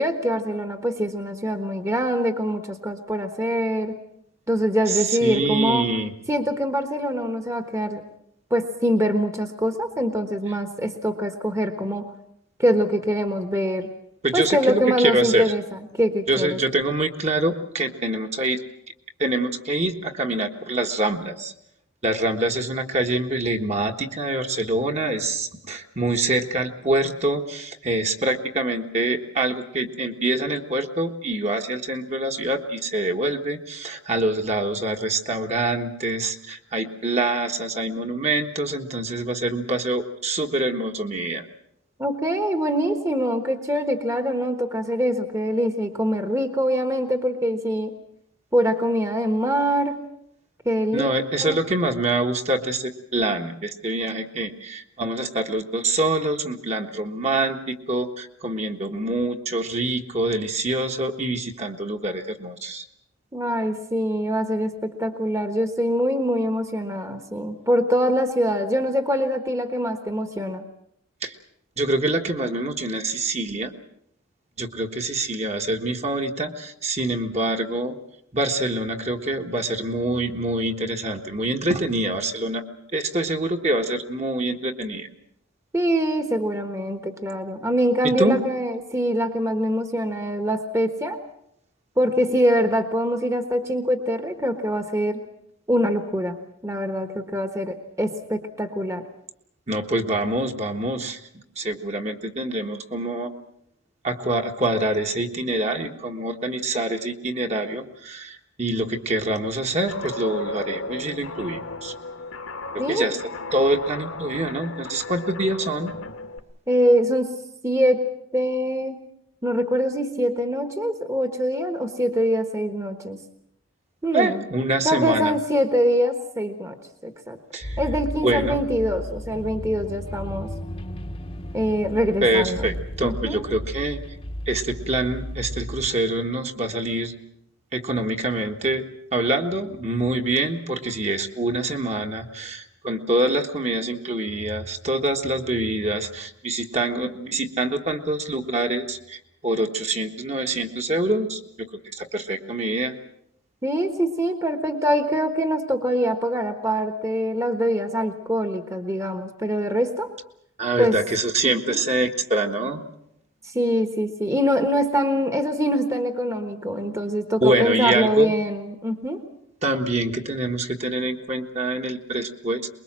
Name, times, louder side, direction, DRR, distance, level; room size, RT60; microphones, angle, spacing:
voice 1, 0.0-3.9 4.5-5.9 6.3-8.0 8.5-12.1 12.6-13.9 14.3-15.6 15.9-16.6 42.0-47.9 48.5-50.0 50.6-51.6 63.3-70.6 85.7-91.2 92.0-95.2 95.7-96.4 96.6-99.0 112.8-113.1 116.7-117.3 117.6-118.0 118.3-119.0 119.4-123.2 124.0-124.4 124.8-126.7 127.0-127.4 127.8-130.5 131.5-132.7 133.0-133.4 153.6-160.1 160.8-161.0 161.4-161.8 163.4-169.2, equal, 15° right, 7 dB, 1.3 m, -24 dB
voice 2, 4.9-6.1 14.2-15.4 16.3-18.6 19.2-21.5 22.0-41.4 50.9-62.8 71.2-71.3 71.8-73.7 74.6-77.9 78.3-82.6 82.9-85.1 88.2-88.4 99.7-103.3 104.0-111.9 112.7-113.2 113.5-115.9 124.1-125.4 127.5-127.8 128.2-128.6 132.2-134.0 134.5-137.1 137.7-138.8 139.1-152.9 160.6-162.9 167.4-168.3 169.6-172.7, right 2 dB, 30° right, 4 dB, 1.4 m, -25 dB
Guitar, 109.9-116.4, left 2 dB, 85° left, 2.3 m, -35 dB
sound 1, 127.6-135.9, equal, 25° left, 1.1 m, -34 dB
23.5 x 22.0 x 7.5 m, 0.75 s
head